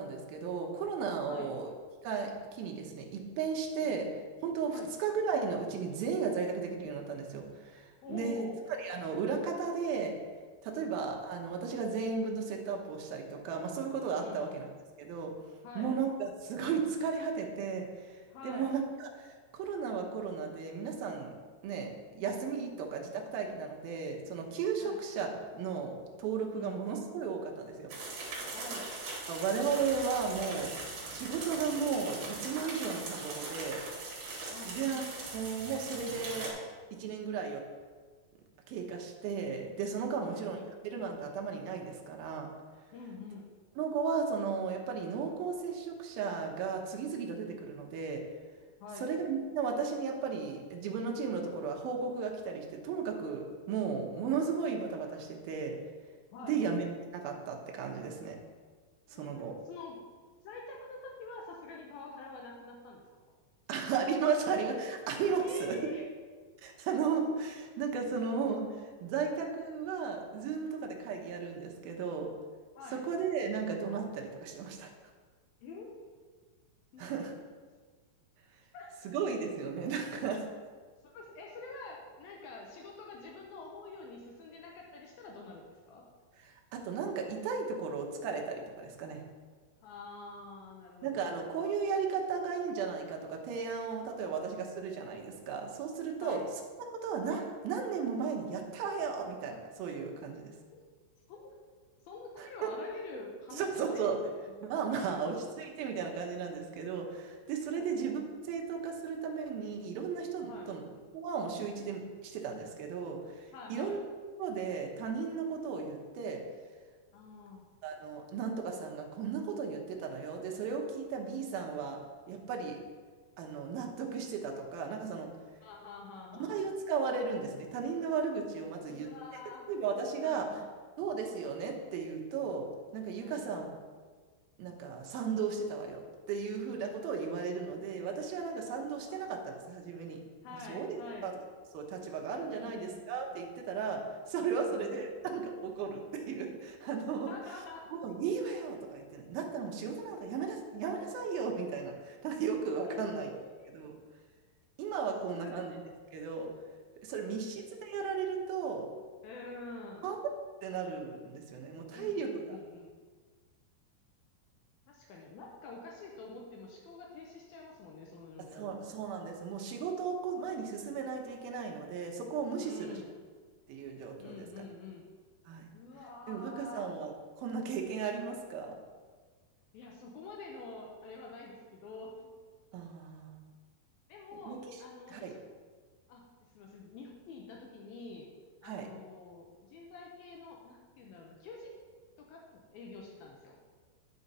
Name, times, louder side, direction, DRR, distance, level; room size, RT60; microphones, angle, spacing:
voice 1, 0.0-1.7 2.0-4.1 4.4-8.5 8.8-10.2 10.6-14.7 15.0-15.3 15.8-21.3 21.6-25.3 25.5-27.9 29.3-30.7 31.0-33.8 34.7-35.0 35.3-36.5 37.0-37.6 38.7-40.6 40.8-42.5 43.8-48.2 49.0-55.8 56.4-56.8 57.1-58.4 59.1-59.5 63.7-65.8 66.6-68.7 69.0-72.3 72.9-74.9 77.0-77.3 79.0-80.5 86.5-89.2 91.0-96.4 97.0-100.5 102.4-102.7 103.5-104.2 104.6-110.8 111.1-114.1 114.4-116.4 117.8-122.0 122.3-122.8 123.4-125.3 126.5-129.1 129.7-130.5 131.0-132.7 132.9-133.7 134.6-140.2 140.7-140.9 141.2-141.3 141.7-144.0 144.3-147.3 147.9-153.3 153.7-153.9 154.8-155.7 156.1-156.5 157.0-158.9 160.0-160.2 160.6-162.6 168.4-173.0 173.7-174.6 175.5-175.7 176.3-178.8 182.7-183.4 184.5-184.6 185.1-185.3 188.6-188.9, right 5 dB, 70° right, 1 dB, 2.6 m, -35 dB
voice 2, 8.0-8.6 10.7-10.9 14.2-14.7 15.6-15.9 18.3-18.7 22.7-22.8 24.8-25.0 26.5-26.8 28.5-28.9 34.5-34.8 40.1-40.5 42.9-43.5 48.8-49.1 56.3-56.6 59.1-60.0 60.4-63.0 65.3-66.0 72.8-73.0 75.6-75.9 76.9-77.2 78.7-78.9 81.1-86.0 89.8-91.3 94.2-94.5 96.2-96.5 100.7-100.8 101.3-101.5 102.1-105.1 107.7-107.9 110.5-110.7 113.5-114.0 117.1-117.7 125.6-126.7 128.8-129.6 130.2-130.7 133.2-133.7 139.0-139.3 140.4-141.3 142.5-143.0 144.6-145.0 147.3-147.8 152.9-153.8 155.3-155.7 159.2-160.0 161.9-162.9 164.9-168.9 172.6-173.2 174.2-175.1 175.7-176.9 179.7-182.1 184.1-185.3 186.1-186.2 186.5-188.3 188.6-191.7 192.2-193.6, left 3 dB, 75° left, -1 dB, 2.4 m, -47 dB
sound 1, 27.9-36.5, right 3 dB, 55° right, 2.8 m, -41 dB
9.3 x 6.3 x 4.1 m, 1.5 s
omnidirectional pair, 4.7 m